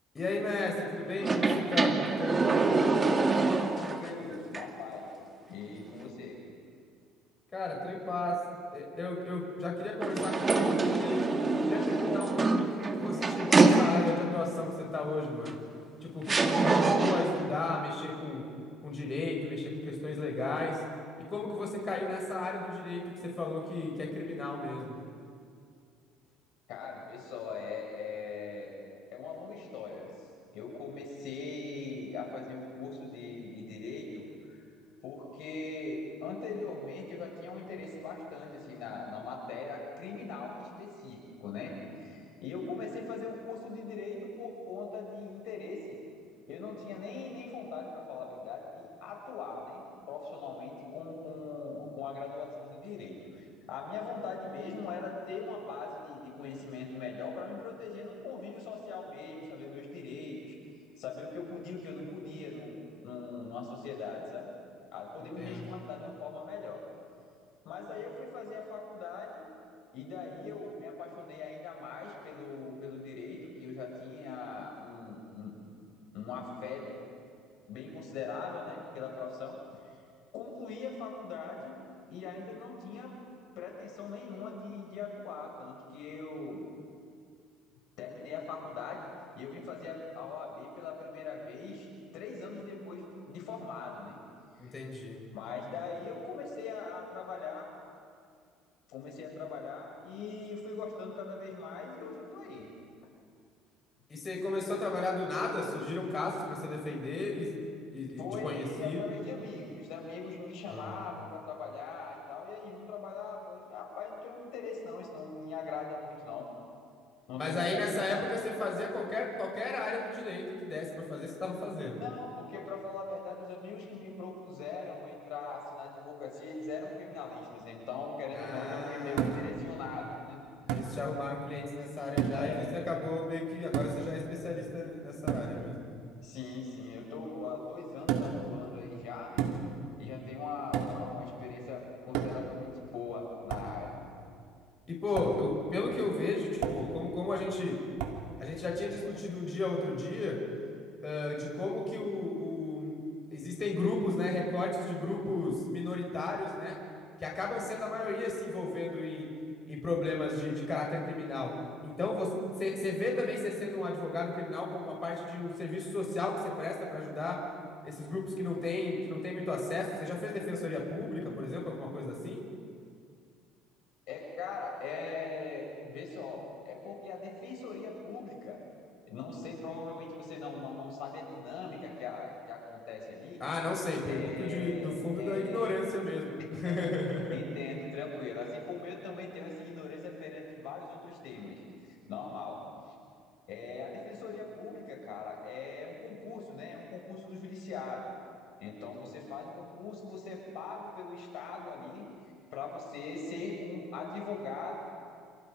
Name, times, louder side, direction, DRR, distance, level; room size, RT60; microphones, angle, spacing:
voice 1, 0.1-2.6 7.5-8.4 8.7-11.2 11.7-15.6 16.0-18.5 18.8-20.8 21.3-25.0 65.4-65.7 94.6-95.2 104.1-107.5 107.9-109.0 110.7-111.0 117.3-122.1 128.3-129.5 130.7-135.9 144.9-147.8 148.4-150.4 151.0-153.0 153.3-156.8 157.2-159.3 159.7-161.5 161.8-162.3 162.6-167.4 167.8-172.4 183.4-187.4, left 2 dB, 25° left, -1 dB, 5.8 m, -34 dB
sound 1, 1.2-4.1 4.5-4.6 10.0-14.3 15.5-15.6 16.3-17.4, right 3 dB, 25° right, 1.9 m, -26 dB
voice 2, 3.5-5.1 5.5-6.4 26.7-28.7 29.1-34.6 35.0-46.0 46.5-60.6 61.0-64.5 64.9-66.8 67.6-69.4 69.9-75.5 76.1-77.0 77.7-80.0 80.3-81.7 82.1-83.1 83.6-86.6 88.0-89.1 89.4-91.9 92.1-94.2 94.5-94.8 95.3-97.7 98.9-102.7 104.6-104.7 108.2-116.5 117.3-118.3 122.0-130.4 132.4-132.8 136.2-139.4 139.9-144.0 148.9-149.0 163.1-163.2 174.1-178.6 179.1-183.4 184.0-185.7 186.6-186.9 187.3-192.6 193.5-198.1 198.6-202.1 202.5-204.8, left 4 dB, 70° left, 0 dB, 6.5 m, -41 dB
sound 2, 129.2-129.6 130.7-130.9 132.2-132.6 133.7-134.1 135.3-135.6 138.1-138.5 139.4-139.8 140.7-141.1 142.1-142.6 143.5-143.7 145.2-145.4 146.6-146.9 148.0-148.3, right 8 dB, 85° right, 2.6 m, -32 dB
29.5 x 29.0 x 5.4 m, 2.2 s
cardioid pair, 120°, 0 cm